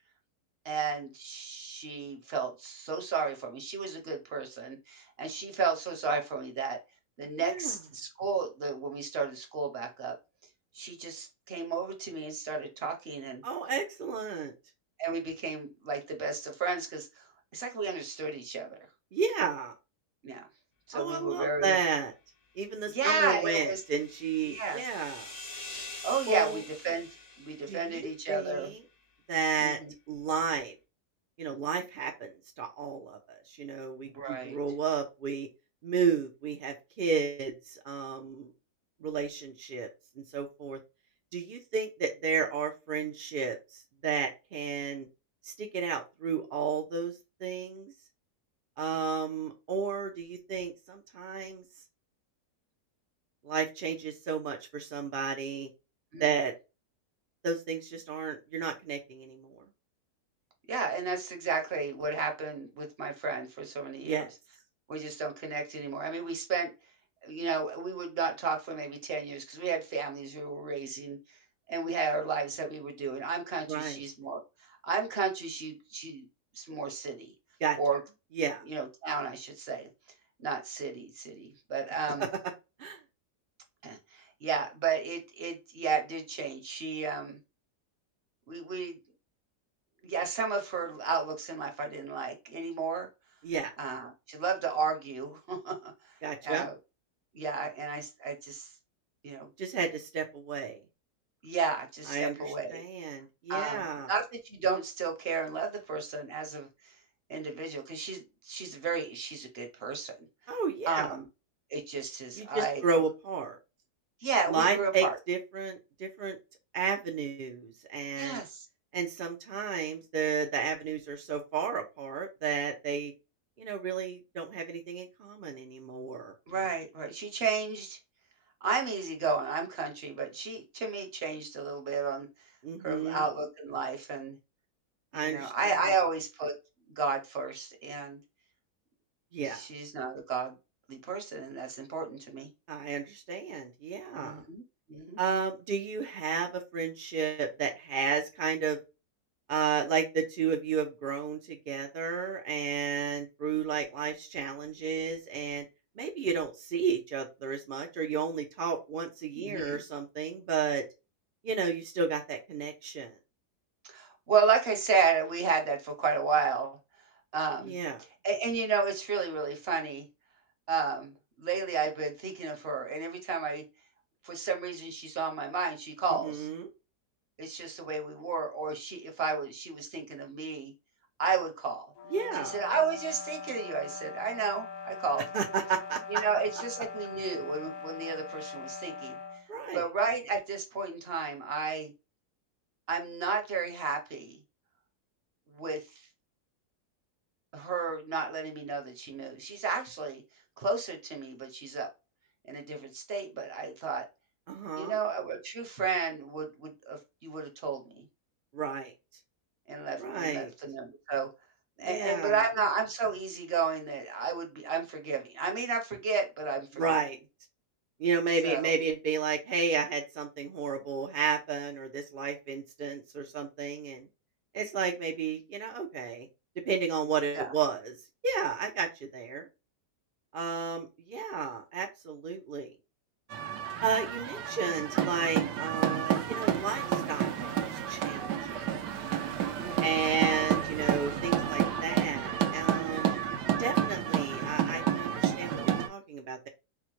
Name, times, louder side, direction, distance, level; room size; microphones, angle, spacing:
voice 1, 0.6-6.8 7.2-10.1 10.7-13.4 15.0-17.2 17.5-18.8 20.2-20.4 20.9-21.7 22.9-23.8 24.4-24.8 26.0-27.1 27.4-28.7 29.6-29.9 34.0-34.6 56.1-56.3 60.7-64.3 64.9-66.7 67.2-71.2 71.7-74.4 74.8-76.2 76.6-77.3 77.8-78.0 78.7-79.9 80.4-82.2 83.8-87.4 88.5-89.0 90.0-93.1 93.8-95.9 96.4-96.7 97.3-98.7 99.2-99.5 101.4-102.8 103.5-106.7 107.3-110.1 110.9-111.2 111.7-112.8 114.2-115.2 118.2-118.7 126.5-128.0 128.6-132.3 132.8-134.4 135.1-136.5 137.0-138.2 139.4-140.5 140.9-142.5 144.1-144.6 144.9-145.2 159.4-159.8 163.8-166.8 167.3-167.8 168.2-170.1 170.7-171.1 171.4-173.6 174.2-176.5 177.4-180.7 181.2-181.9 182.4-185.3 186.1-189.1 189.7-191.9 192.9-194.4 195.5-195.8 197.5-200.2 200.6-201.9 202.5-204.0 204.8-208.0 209.7-211.3 211.8-217.0 218.4-218.7 227.3-227.5 239.6-239.9 242.9-243.1, right 5 dB, 50° right, 0.8 m, -32 dB
voice 2, 7.4-7.8 13.4-14.5 19.1-19.7 20.9-22.1 22.6-25.3 26.3-26.6 27.7-28.8 29.3-29.8 30.1-30.8 31.4-35.5 35.8-38.5 39.0-39.9 40.2-40.8 41.3-45.1 45.4-47.1 47.4-47.9 48.8-51.6 53.4-55.7 56.2-56.5 57.4-59.6 64.0-64.3 73.7-74.0 77.6-77.8 78.3-78.6 82.8-83.0 93.4-93.7 96.2-96.7 99.6-100.8 102.1-104.1 110.5-111.2 112.3-113.6 114.5-116.4 116.7-118.4 118.9-123.1 123.6-126.3 132.6-133.2 135.1-135.8 139.3-139.7 142.7-144.4 145.2-148.8 149.5-155.7 156.0-160.8 161.4-163.1 167.6-168.0 176.1-176.7 182.1-182.6 185.3-186.0 189.5-189.8 204.5-205.0 208.5-208.9 210.0-210.5 211.8-212.4 216.7-217.2 218.0-224.1 224.5-226.3 226.6-228.0 228.2-229.5 230.3-232.7 233.8-238.7 239.8-243.1 243.6-246.5, right 6 dB, 75° right, 0.5 m, -32 dB
sound 1, 22.9-28.5, left 2 dB, 40° left, 0.5 m, -46 dB
sound 2, 182.0-189.5, left 5 dB, 75° left, 1.1 m, -42 dB
sound 3, 233.3-245.9, right 10 dB, 90° right, 1.2 m, -30 dB
4.7 x 2.1 x 2.9 m
omnidirectional pair, 1.8 m